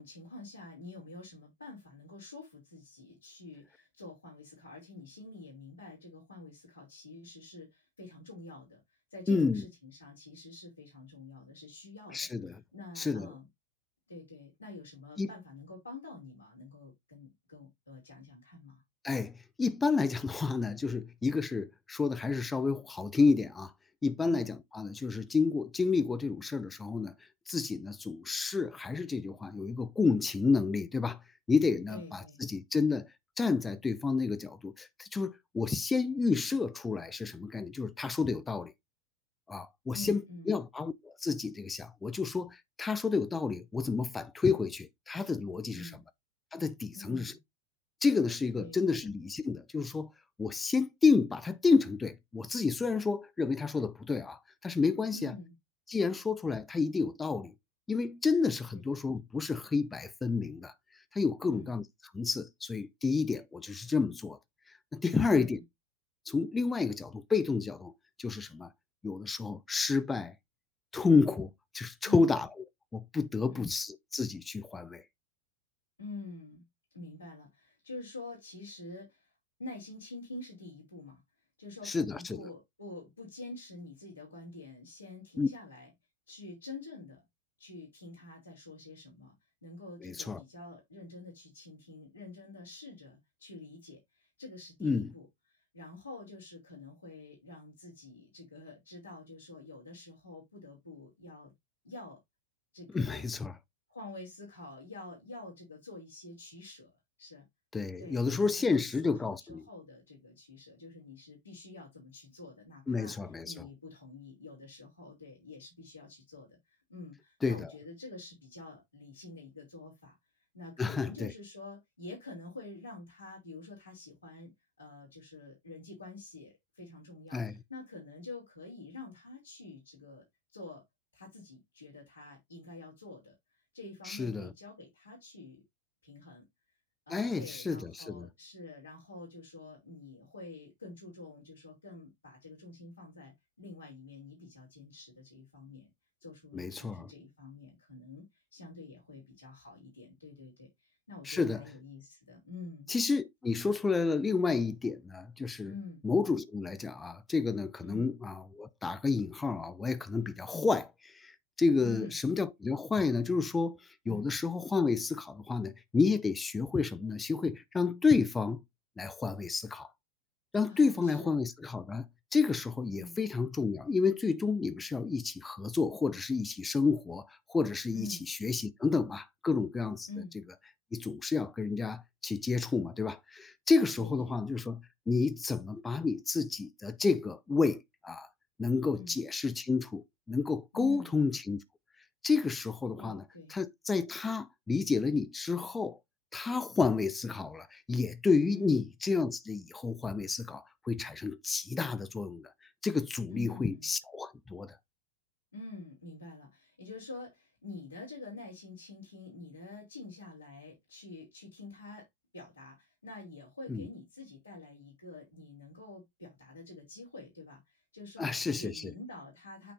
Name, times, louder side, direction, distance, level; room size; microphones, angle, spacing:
voice 1, 0.0-8.8 9.1-12.3 12.7-13.4 14.1-18.8 24.2-24.5 31.9-32.4 39.9-40.5 45.7-46.0 46.9-47.4 48.6-49.1 55.1-55.5 58.7-58.8 61.4-61.7 65.1-65.6 72.0-72.3 73.5-73.7 76.0-76.6 76.9-79.3 79.6-81.2 81.6-85.9 86.3-87.2 87.6-89.3 89.6-101.5 101.8-102.2 102.7-103.2 103.9-107.4 108.0-113.1 113.5-120.2 120.5-124.5 124.8-130.2 130.5-130.8 131.1-133.3 133.7-135.6 136.0-136.4 137.1-145.9 146.2-152.9 155.7-156.0 157.8-158.1 161.8-162.1 164.1-164.3 170.6-171.4 172.9-173.2 177.9-178.2 180.1-180.3 184.0-184.3 188.9-189.1 190.7-191.2 193.0-193.5 198.5-198.8 203.3-203.9 205.5-212.1 212.3-219.7, left 3 dB, 80° left, 3.5 m, -47 dB
voice 2, 9.3-9.6 12.1-12.5 13.0-13.3 15.2-15.3 19.0-23.7 24.0-27.1 27.5-31.2 31.5-33.1 33.4-38.7 39.5-40.2 40.5-45.9 46.5-47.3 48.0-50.1 50.4-55.3 55.9-57.5 57.9-60.7 61.1-61.8 62.1-64.4 64.9-65.6 66.3-67.9 68.2-68.7 69.0-70.3 70.9-72.5 72.9-75.0 81.9-82.4 85.4-85.5 90.0-90.4 94.8-95.1 102.9-103.5 107.7-109.6 112.9-113.6 117.4-117.7 120.8-121.3 127.3-127.5 134.1-134.5 137.1-138.3 146.5-147.1 151.3-151.6 152.9-155.7 156.0-161.3 161.6-163.8 164.1-168.6 169.0-169.9 170.5-172.1 172.3-180.1 180.9-188.3 188.6-191.6 192.2-193.2 193.5-196.0 196.3-202.5 202.8-204.8 213.7-213.8 218.2-218.9, left 4 dB, 15° left, 0.6 m, -30 dB
9.0 x 4.0 x 2.8 m
figure-of-eight pair, 90°, 0 cm